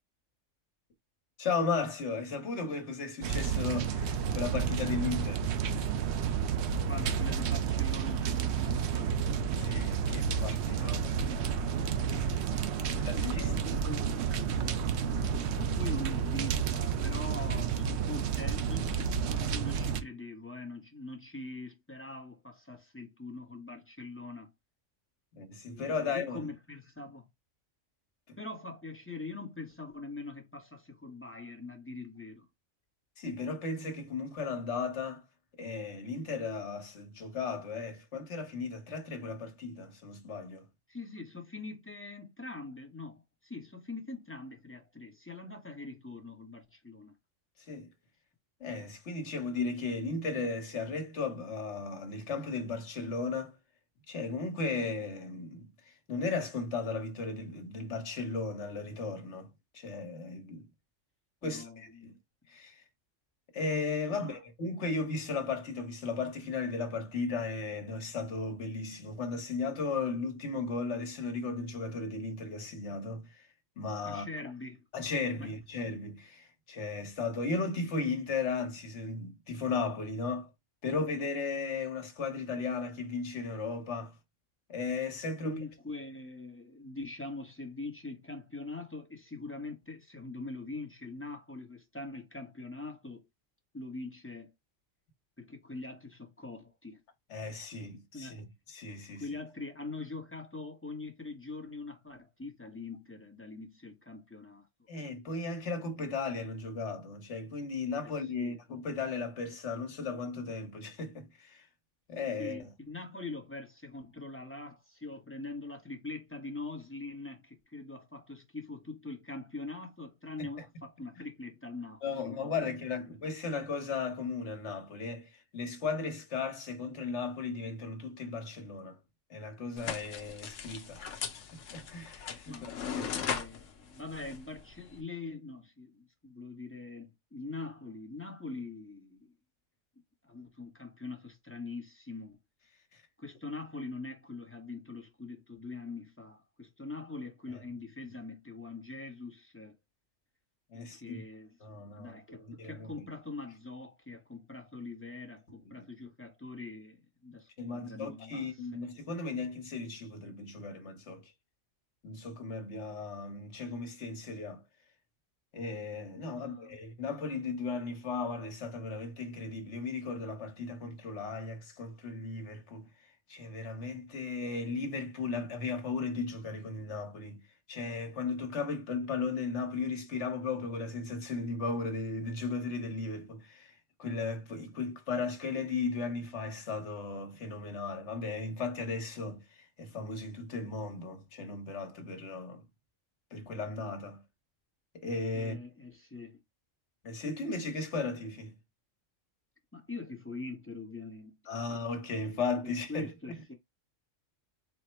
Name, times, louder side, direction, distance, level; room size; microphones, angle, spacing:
voice 1, 1.4-5.5 9.6-11.0 11.4-12.4 13.0-13.5 25.3-26.5 28.3-28.4 33.2-35.2 35.6-40.7 47.7-47.9 48.6-53.6 54.1-60.7 61.4-62.1 62.5-62.8 63.5-73.5 73.8-74.3 74.9-80.5 80.8-84.2 84.7-85.6 97.3-99.2 104.9-111.7 112.1-112.7 120.4-120.5 122.0-129.0 129.3-131.2 131.5-133.0 150.7-151.2 151.6-153.0 155.8-155.9 157.6-161.3 162.0-164.6 165.5-172.9 173.3-177.4 177.7-183.7 184.0-192.6 193.3-194.2 194.9-195.6 197.0-198.5 201.5-203.4, left 4 dB, 65° left, 1.3 m, -36 dB
sound 1, 3.2-20.0, right 7 dB, 70° right, 0.8 m, -31 dB
voice 2, 6.9-9.2 10.8-11.5 12.8-14.1 15.3-24.5 25.7-27.2 28.4-32.5 40.9-47.2 61.4-62.1 64.1-64.4 74.0-74.8 75.4-75.6 85.4-93.3 93.7-94.5 95.4-97.0 97.7-97.8 98.1-98.4 99.2-104.7 108.0-108.6 112.4-122.7 123.0-123.1 132.5-139.3 140.2-142.4 143.2-149.8 150.7-158.5 158.9-159.0 166.3-166.8 195.3-196.4 199.7-201.8 202.4-203.5, left 3 dB, 10° left, 0.7 m, -43 dB
sound 2, 129.8-135.0, left 7 dB, 80° left, 1.0 m, -39 dB
4.2 x 2.0 x 4.3 m
omnidirectional pair, 1.3 m